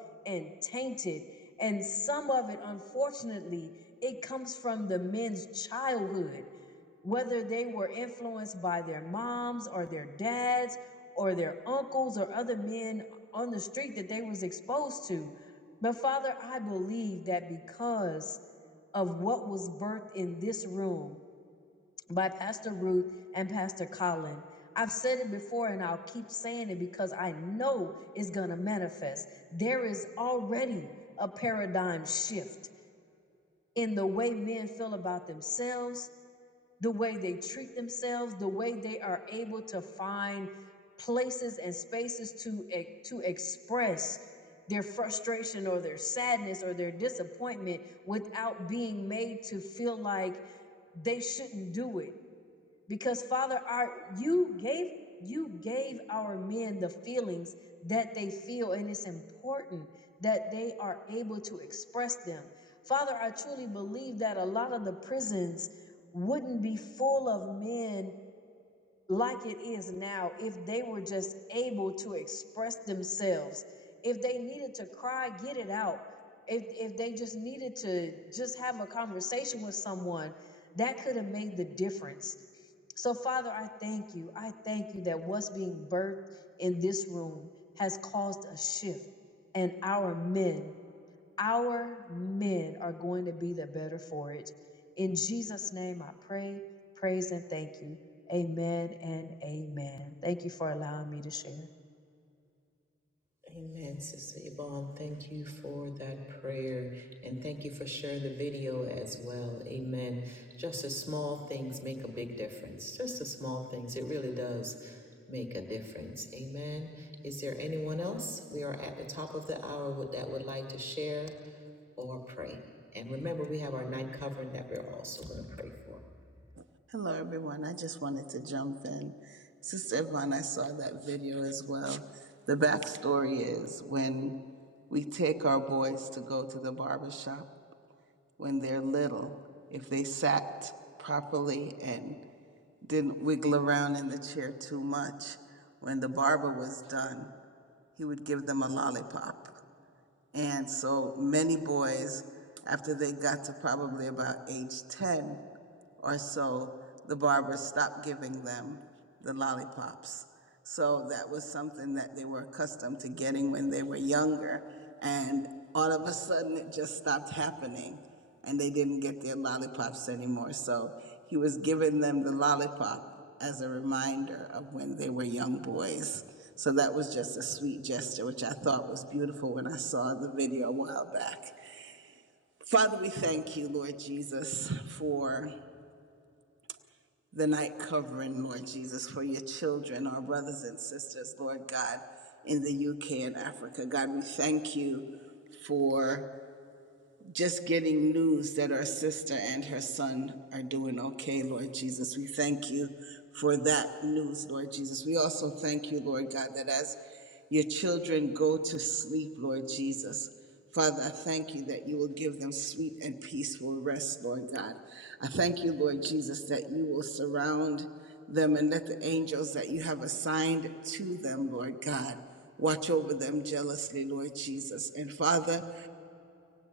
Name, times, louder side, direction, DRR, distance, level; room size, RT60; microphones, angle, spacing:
voice 1, 0.2-1.2 1.6-3.7 4.0-6.4 7.0-10.8 11.2-13.0 13.3-15.3 15.8-18.4 18.9-21.2 22.1-23.1 23.3-24.4 24.7-29.2 29.5-30.9 31.2-32.5 33.8-36.1 36.8-40.5 41.0-44.2 44.7-47.8 48.1-50.4 50.9-52.1 52.9-54.9 55.2-57.5 57.8-59.9 60.2-62.5 62.9-65.7 66.1-68.1 69.1-73.6 74.0-76.0 76.5-80.3 80.7-82.3 83.0-86.2 86.6-87.5 87.8-89.0 89.5-90.8 91.4-94.4 95.0-96.6 97.0-98.0 98.3-101.7, left 2 dB, 20° left, 10 dB, 0.9 m, -34 dB
voice 2, 103.4-115.0 115.3-121.6 122.0-122.6 122.9-126.0, left 1 dB, 15° right, 3 dB, 1.4 m, -38 dB
voice 3, 126.9-132.0 132.5-134.3 134.9-137.4 138.4-139.3 139.7-140.7 141.0-142.2 142.9-145.4 145.8-147.3 148.0-149.3 150.3-152.2 152.6-155.4 156.0-156.7 157.1-158.8 159.2-160.2 160.7-164.6 165.0-165.5 165.7-168.0 168.4-173.0 173.4-176.2 176.6-182.0 182.7-185.5 187.3-192.0 192.4-195.0 195.6-196.2 197.2-206.9 207.5-210.3 210.7-217.9 218.3-222.2 222.6-225.9, right 2 dB, 65° right, 11 dB, 0.8 m, -32 dB
25.0 x 18.5 x 8.4 m, 2.7 s
head